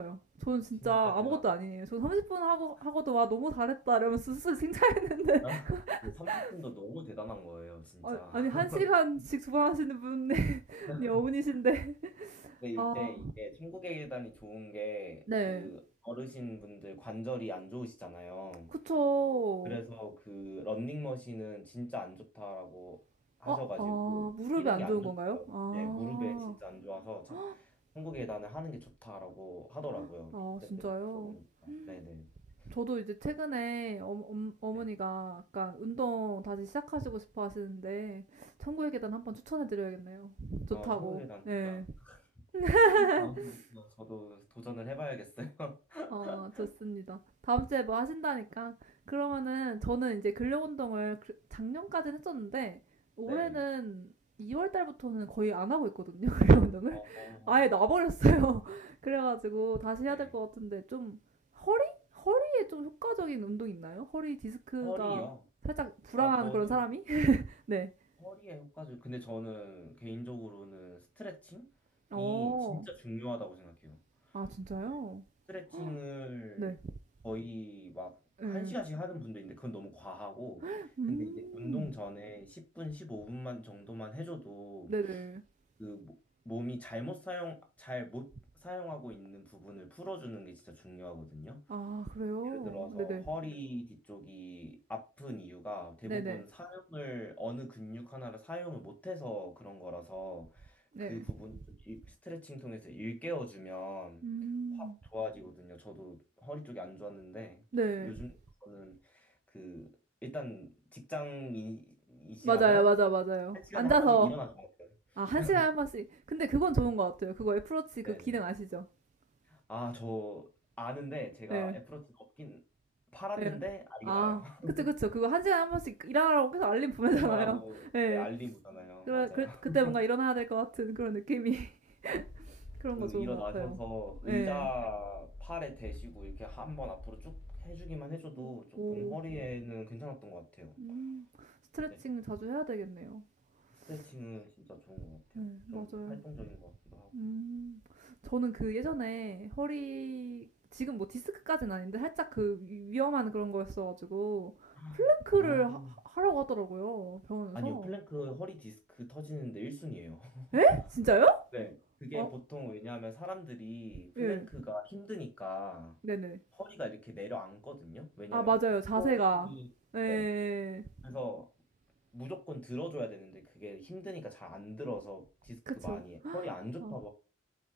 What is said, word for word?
저는 진짜 아무것도 아니에요. 저 삼십 분 하고, 하고도 와 너무 잘했다 이러면서 스스로 칭찬했는데 삼십 분도 너무 대단한 거예요 진짜. 아, 아니 한 시간씩 두 번 하시는 분이 어머니신데. 근데 이때 아. 이게 천국의 계단이 좋은 게 네. 그 어르신분들 관절이 안 좋으시잖아요. 그쵸. 그래서 그 런닝머신은 진짜 안 좋다라고 아, 하셔가지고 아, 무릎이 안 좋은 건가요? 아. 네, 무릎에 진짜 안 좋아서 참 천국의 계단을 하는 게 좋다라고 하더라고요. 아 진짜요? 네네. 저도 이제 최근에 어, 어, 어머니가 약간 운동 다시 시작하시고 싶어 하시는데 천국의 계단 한번 추천해드려야겠네요. 좋다고. 어, 네. 저도 도전을 해봐야겠어요. 어 좋습니다. 다음 주에 뭐 하신다니까. 그러면은 저는 이제 근력 운동을 작년까지는 했었는데 올해는 네. 이월 달부터는 거의 안 하고 있거든요. 근력 운동을 어, 어. 아예 놔버렸어요. 그래가지고 다시 해야 될 것 같은데 좀 허리? 허리에 좀 효과적인 운동 있나요? 허리 디스크가 허리요? 살짝 불안한 아, 그런 사람이? 네. 허리에 효과적. 근데 저는 개인적으로는 스트레칭? 이 오. 진짜 중요하다고 생각해요. 아 진짜요? 스트레칭을 네. 거의 막 한 음. 시간씩 하는 분도 있는데 그건 너무 과하고 근데 이제 음. 운동 전에 십 분, 십오 분만 정도만 해줘도 네네. 그 모- 몸이 잘못 사용, 잘 못 사용하고 있는 부분을 풀어주는 게 진짜 중요하거든요. 아 예를 그래요? 들어서 네네. 허리 뒤쪽이 아픈 이유가 대부분 네네. 사용을 어느 근육 하나를 사용을 못해서 그런 거라서 그 네. 부분 스트레칭 통해서 일깨워주면 음. 확 좋아지거든요. 저도 허리 쪽이 안 좋았는데 네. 요즘 저는 그 일단 직장인이시라면 맞아요, 맞아, 맞아요. 한 시간에 한 번씩 앉아서 일어나는 것 같아요. 아, 한 시간에 한 번씩. 근데 그건 좋은 것 같아요. 그거 애플워치 그 네. 기능 아시죠? 아, 저 아는데 제가 네. 애플워치 없긴 네. 팔았는데 알긴 알아요. 아, 그쵸, 그쵸. 그거 한 시간에 한 번씩 일어나라고 계속 알림 보내잖아요. 일어나라고 네, 네. 알림 오잖아요. 그래, 그, 맞아요. 그때 뭔가 일어나야 될 것 같은 그런 느낌이. 그런 거 그 좋은 것 같아요. 일어나셔서 네. 의자 팔에 대시고 이렇게 한 번 앞으로 쭉 해주기만 해줘도 조금 오. 허리에는 괜찮았던 것 같아요. 음, 네. 스트레칭 자주 해야 되겠네요. 스트레칭은 진짜 좋은 것 같아요. 네, 좀 맞아요. 활동적인 것 같기도 하고. 음, 저는 그 예전에 허리 지금 뭐 디스크까지는 아닌데 살짝 그 위- 위험한 그런 거였어가지고 플랭크를 하, 아, 하라고 하더라고요 아니요, 병원에서. 플랭크 허리 디스크 터지는데 일 순위예요. 에? 진짜요? 네, 그게 어? 보통 왜냐하면 사람들이 예. 플랭크가 힘드니까 네네. 허리가 이렇게 내려앉거든요. 아 왜냐면 맞아요. 자세가. 호흡이 네, 네. 그래서 무조건 들어줘야 되는데 그게 힘드니까 잘 안 들어서 디스크 그쵸. 많이 허리 안 어. 좋다고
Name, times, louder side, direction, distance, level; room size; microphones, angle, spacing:
voice 1, 0.0-6.0 6.3-6.5 8.0-13.1 15.3-15.7 18.7-19.8 23.5-26.5 27.3-27.5 30.0-30.1 30.3-31.3 31.7-32.0 32.7-41.2 41.5-41.9 42.5-43.5 46.1-48.7 49.1-52.8 53.2-54.1 54.4-61.2 61.6-65.3 65.6-67.9 72.1-72.9 74.3-75.2 75.7-76.0 76.6-76.8 78.4-78.7 80.6-81.9 84.9-85.4 91.7-93.2 96.1-96.4 100.9-101.2 104.2-105.0 107.7-108.1 112.4-114.3 115.2-118.9 121.5-121.8 123.4-123.5 124.1-124.4 124.8-127.6 127.9-128.3 129.1-129.5 129.7-131.7 132.0-132.6 132.8-133.8 134.3-134.7 138.4-139.2 140.8-143.2 145.4-146.2 147.1-150.4 150.7-155.8 156.1-157.9 160.5-161.4 162.1-162.3 164.2-164.5 166.0-166.4 168.3-169.5 169.9-170.8 175.7-176.5 176.8-176.9, right 4 dB, 35° right, 0.3 m, -31 dB
voice 2, 0.8-1.4 5.4-5.6 6.0-8.8 10.9-11.2 12.6-18.7 19.6-23.0 23.4-24.3 24.6-27.7 27.9-30.4 30.6-32.3 34.7-34.8 40.7-42.2 42.8-46.7 53.3-53.6 56.9-57.6 60.1-60.3 64.8-65.4 66.2-67.0 68.2-71.7 72.1-74.0 75.5-76.7 77.2-78.1 78.4-85.2 85.8-86.1 86.4-88.3 88.5-91.6 92.4-101.6 101.8-104.2 104.7-107.6 108.0-108.3 108.6-109.9 110.2-112.9 113.5-114.5 114.8-114.9 115.4-115.6 118.0-118.4 119.5-120.5 120.8-122.6 123.1-124.9 127.1-129.9 133.0-137.3 137.6-140.8 141.9-142.0 143.9-145.5 145.7-147.1 154.8-155.1 155.3-155.9 157.5-160.6 161.5-161.7 162.0-165.9 166.5-168.5 169.0-169.7 170.1-170.3 171.0-171.5 172.1-177.1, left 1 dB, 5° left, 1.4 m, -42 dB
sound 1, 132.1-138.0, left 1 dB, 80° left, 1.2 m, -47 dB
8.1 x 4.3 x 3.6 m
head